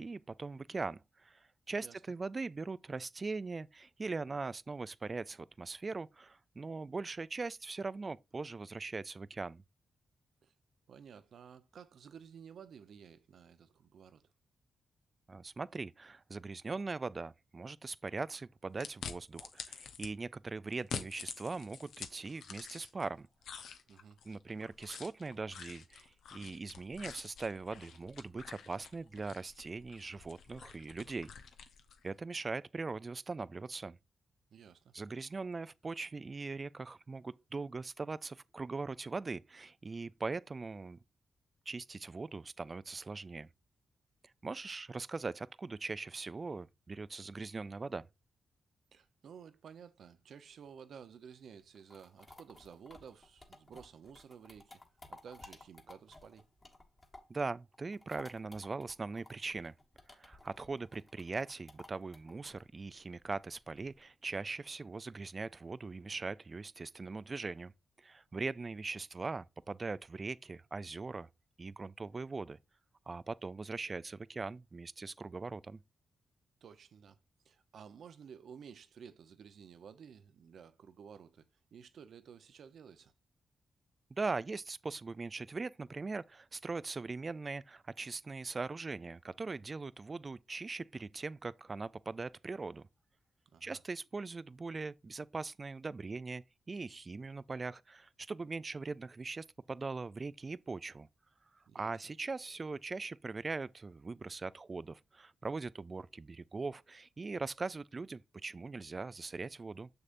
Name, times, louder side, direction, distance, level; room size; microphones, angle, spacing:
voice 1, 0.0-9.6 15.3-23.3 24.3-31.3 32.0-34.0 34.9-41.0 41.7-43.5 44.4-48.1 57.3-59.7 60.1-67.7 68.0-71.3 71.6-72.6 73.1-75.8 84.2-92.9 93.6-101.1 101.7-109.9, right 3 dB, 30° right, 0.3 m, -41 dB
voice 2, 10.9-14.2 23.9-24.2 34.5-34.9 48.9-54.8 55.1-56.5 76.6-77.2 77.4-83.1 93.5-93.8 101.7-102.0, right 7 dB, 75° right, 0.7 m, -53 dB
sound 1, 18.8-20.1 20.7-23.1 23.4-32.0, left 7 dB, 90° left, 0.7 m, -48 dB
sound 2, 51.6-57.4 57.7-64.0, left 2 dB, 20° left, 1.2 m, -56 dB
7.1 x 6.6 x 2.5 m
cardioid pair, 110°, 0 cm